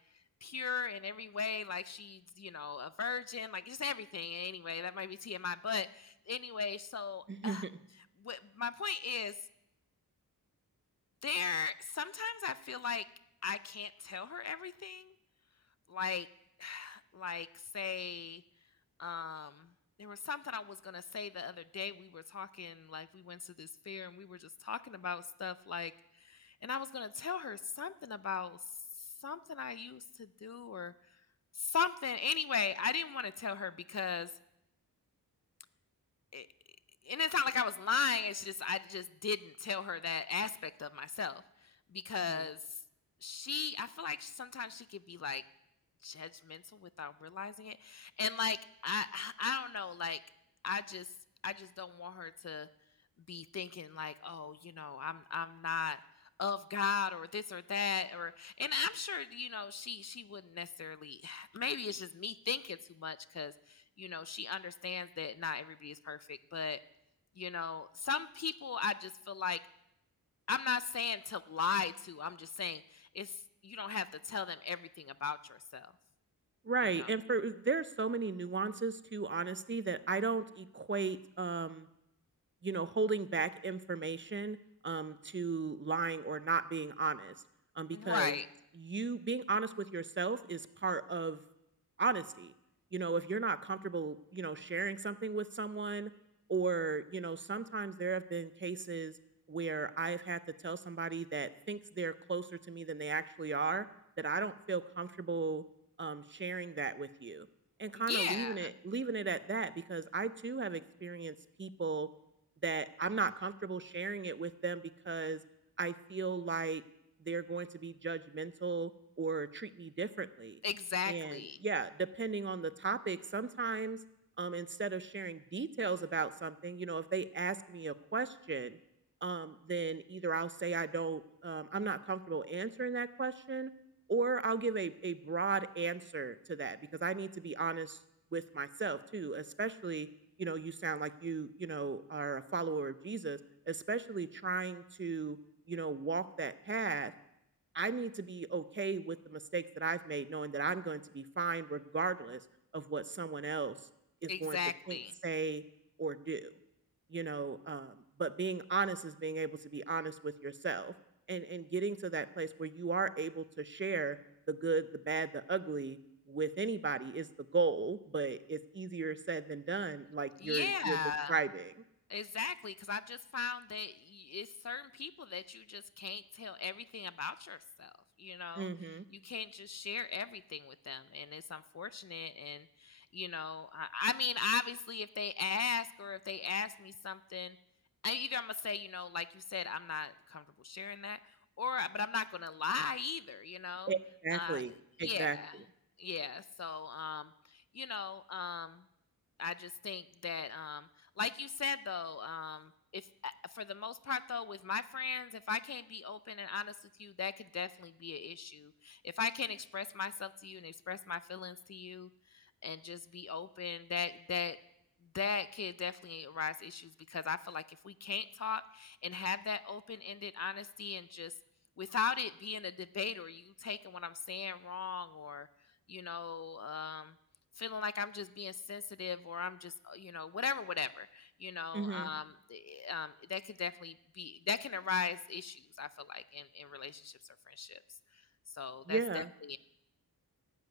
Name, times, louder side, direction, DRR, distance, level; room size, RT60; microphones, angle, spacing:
voice 1, 0.4-7.6 8.2-9.3 11.2-13.0 13.4-15.1 15.9-16.3 16.6-18.4 19.0-19.7 20.0-25.9 26.2-28.6 29.0-30.9 31.5-34.3 36.3-36.5 37.0-42.8 43.2-45.4 46.0-50.2 50.6-51.1 51.4-52.7 53.3-56.0 56.4-66.8 67.4-69.6 70.5-75.9 77.0-77.1 87.9-88.5 108.0-108.7 120.6-121.6 154.3-155.1 170.4-171.3 172.1-177.9 178.2-178.7 179.1-187.6 188.0-193.9 194.3-194.8 195.0-195.5 196.0-198.8 199.4-200.9 201.2-214.6 215.1-221.3 221.8-225.5 225.9-227.1 227.6-237.8 238.5-239.6, left 6 dB, 45° left, 17 dB, 0.4 m, -38 dB
voice 2, 7.3-7.7 42.3-42.4 76.6-81.9 82.6-84.6 84.8-87.3 87.8-88.4 88.8-91.4 92.0-92.5 92.9-96.1 96.5-99.1 99.5-103.9 104.2-105.6 106.0-107.5 107.8-112.1 112.6-115.4 115.8-116.8 117.2-118.9 119.2-120.6 121.1-124.0 124.4-128.8 129.2-133.7 134.1-138.0 138.3-140.1 140.4-143.4 143.7-145.4 145.7-147.1 147.7-152.4 152.7-153.8 154.2-154.6 154.9-155.6 156.0-156.5 157.1-160.9 161.3-164.2 164.5-166.0 166.3-167.3 167.5-171.0 171.3-171.7 178.6-179.0 193.9-194.7 195.0-195.4 231.7-232.1 238.9-239.3, right 4 dB, 30° right, 15 dB, 0.6 m, -36 dB
12.0 x 8.0 x 9.4 m, 0.81 s
wide cardioid pair, 80°, 38 cm